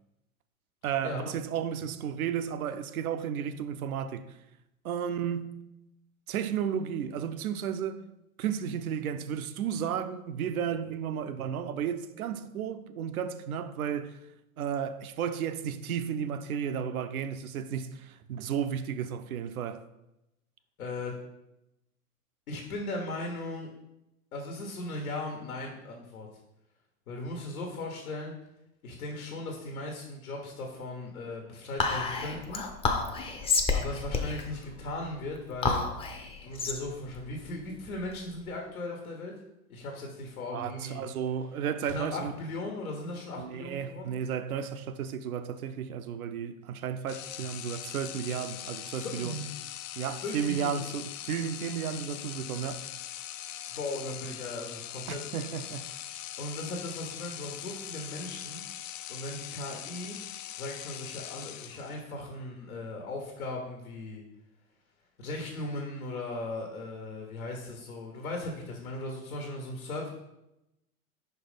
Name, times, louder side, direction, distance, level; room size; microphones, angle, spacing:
voice 1, 0.8-4.4 4.8-5.6 6.3-8.0 8.4-14.2 14.6-19.8 40.5-42.3 43.4-49.3 50.0-52.8 55.1-56.0, right 8 dB, 90° right, 0.7 m, -33 dB
voice 2, 20.8-21.1 22.5-23.7 24.3-26.3 27.1-28.4 28.8-32.7 33.4-35.9 36.4-39.3 39.7-41.0 41.9-44.1 49.0-49.5 50.2-50.8 53.7-55.2 56.4-58.6 59.1-64.2 65.2-70.1, left 2 dB, 85° left, 1.4 m, -38 dB
Whispering, 31.8-38.4, left 4 dB, 15° left, 0.5 m, -31 dB
sound 1, 47.1-62.1, left 12 dB, 65° left, 0.6 m, -41 dB
5.3 x 4.6 x 5.1 m
hypercardioid pair, 125°, 42 cm